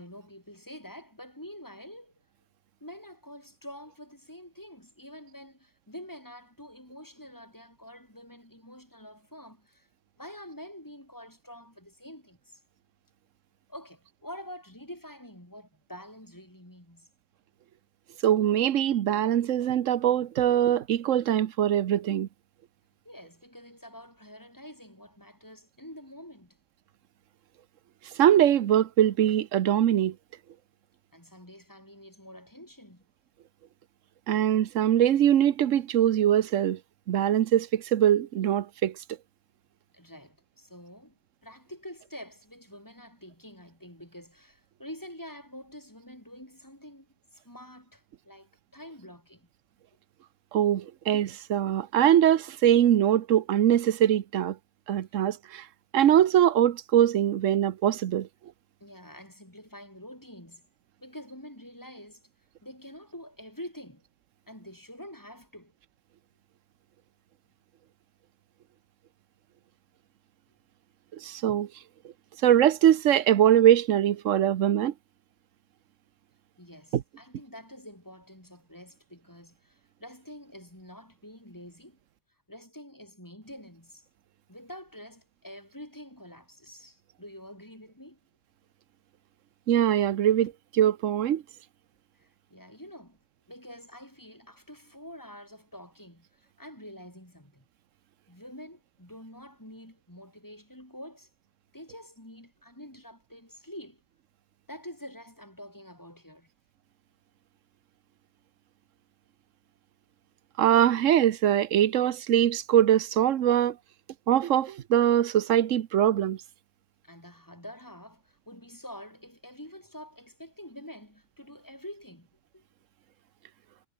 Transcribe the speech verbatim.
I know people say that, but meanwhile, men are called strong for the same things. Even when women are too emotional or they are called women emotional or firm, why are men being called strong for the same things? Okay, what about redefining what balance really means? So maybe balance isn't about uh, equal time for everything. Yes, because it's about prioritizing what matters in the moment. Someday work will be a dominate, And some days family needs more attention. and some days you need to be choose yourself. Balance is fixable, not fixed. Right. So, practical steps which women are taking, I think, because recently I have noticed women doing something smart like time blocking. Oh, yes, uh, and uh, saying no to unnecessary ta- uh, tasks, and also outsourcing when uh, possible. Yeah, and simplifying routines because women realized they cannot do everything and they shouldn't have to. So, so rest is uh, evolutionary for a woman. Yes, I think that is the importance of rest because resting is not being lazy. Resting is maintenance. Without rest, everything collapses. Do you agree with me? Yeah, I agree with your points. Yeah, you know, because I feel after four hours of talking, I'm realizing something. Women do not need motivational quotes, they just need uninterrupted sleep. That is the rest I'm talking about here. Uh, yes, uh, eight hours sleeps could uh, solve uh, half of the society problems. And the other half would be solved if everyone stopped expecting women to do everything.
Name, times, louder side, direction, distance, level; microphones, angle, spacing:
voice 1, 0.0-2.1 2.8-9.9 10.2-12.6 13.7-17.1 23.0-26.6 31.1-33.0 39.9-41.2 41.4-49.5 58.8-60.6 61.0-62.3 62.6-64.0 64.5-65.7 76.6-82.0 82.5-84.1 84.5-88.2 92.2-93.2 93.5-97.6 98.3-101.3 101.7-104.0 104.7-106.5 117.0-122.3 122.5-122.6, equal, 15° left, 4.8 m, -47 dB
voice 2, 18.2-22.3 28.2-30.1 34.3-36.8 37.1-39.0 50.5-54.6 54.9-55.7 55.9-58.3 71.1-71.7 72.4-74.9 76.9-77.0 89.7-91.4 110.6-113.8 114.3-116.4, right 11 dB, 85° right, 1.2 m, -22 dB
omnidirectional pair, 1.3 m